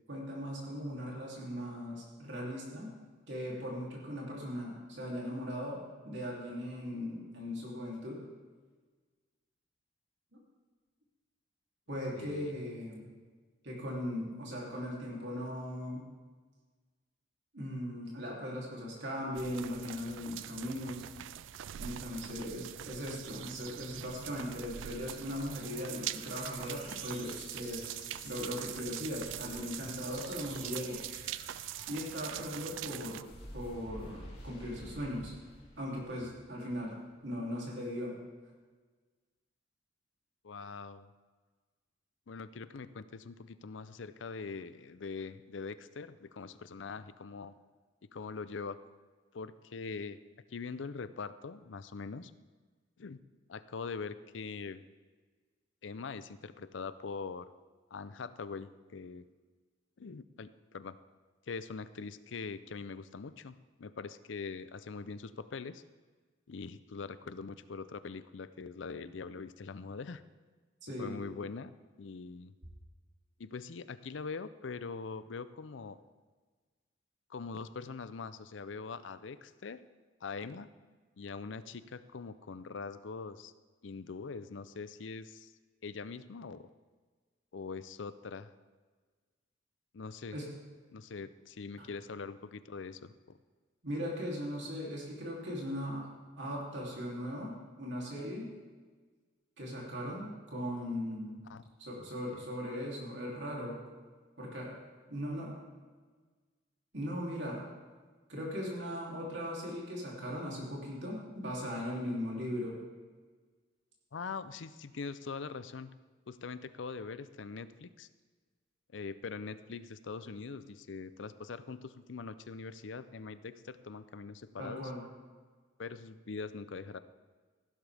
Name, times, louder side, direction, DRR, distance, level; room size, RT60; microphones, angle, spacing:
voice 1, 0.1-2.9 3.3-8.2 10.3-10.4 11.9-13.0 13.6-16.1 17.5-21.0 21.8-27.8 28.2-31.0 31.9-33.2 33.5-35.3 35.8-36.9 37.2-38.2 70.8-71.2 90.3-90.5 91.8-91.9 93.8-96.1 96.4-98.5 99.6-101.4 101.8-103.8 104.4-104.7 105.1-105.5 106.9-107.6 108.3-112.8 124.6-125.0, equal, 65° right, -3 dB, 3.0 m, -39 dB
voice 2, 12.2-12.6 40.4-41.1 42.3-47.5 48.1-48.8 49.3-50.2 50.5-52.3 53.0-53.2 53.5-54.8 55.8-57.5 57.9-59.3 60.0-61.0 61.5-65.8 66.5-70.2 71.0-71.7 72.0-72.5 73.4-76.0 77.3-79.8 80.2-80.7 81.2-83.5 83.8-85.5 85.8-86.7 87.5-88.5 89.9-90.4 90.9-93.4 101.5-101.6 114.1-115.9 116.3-118.1 118.9-124.9 125.8-127.0, left 4 dB, 80° left, 14 dB, 0.5 m, -43 dB
sound 1, 19.3-33.2, right 12 dB, 85° right, 0.4 m, -43 dB
sound 2, 24.8-36.9, left 1 dB, 35° left, 3.7 m, -52 dB
15.5 x 12.0 x 3.5 m, 1.4 s
head